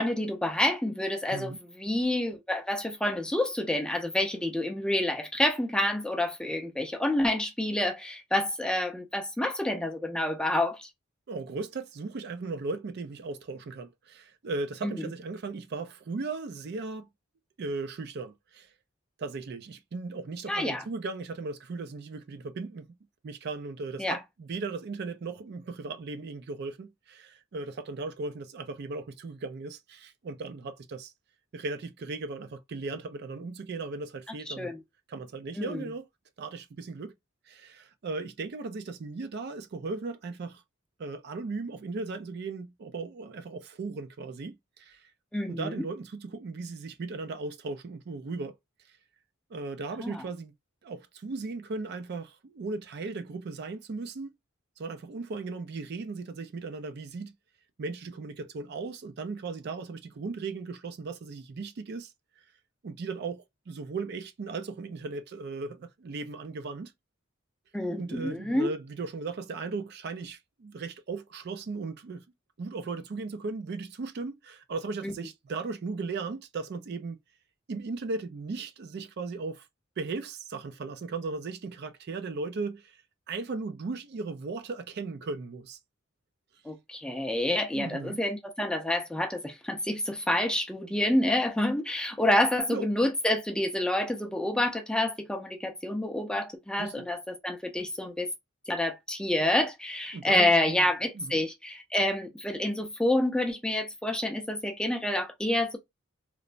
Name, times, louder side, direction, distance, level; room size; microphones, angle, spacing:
voice 1, 0.0-10.9 14.8-15.1 20.5-20.8 24.0-24.2 34.5-34.8 35.6-35.9 45.3-45.9 50.0-50.2 67.7-68.7 75.0-75.1 86.6-98.3 98.7-105.8, left 1 dB, 5° left, 0.4 m, -28 dB
voice 2, 11.3-17.1 17.6-18.7 19.2-22.9 23.2-31.1 31.5-34.7 35.1-36.1 36.4-37.1 37.5-40.6 41.0-45.1 45.5-48.5 49.5-50.5 50.8-54.3 54.8-57.3 57.8-62.1 62.8-66.9 68.0-72.3 72.6-77.2 77.7-79.7 80.0-83.0 83.3-85.8 87.7-88.2 92.7-92.9 96.8-97.0 100.1-100.9 101.1-101.4, right 3 dB, 55° right, 0.4 m, -37 dB
3.1 x 2.0 x 2.4 m
head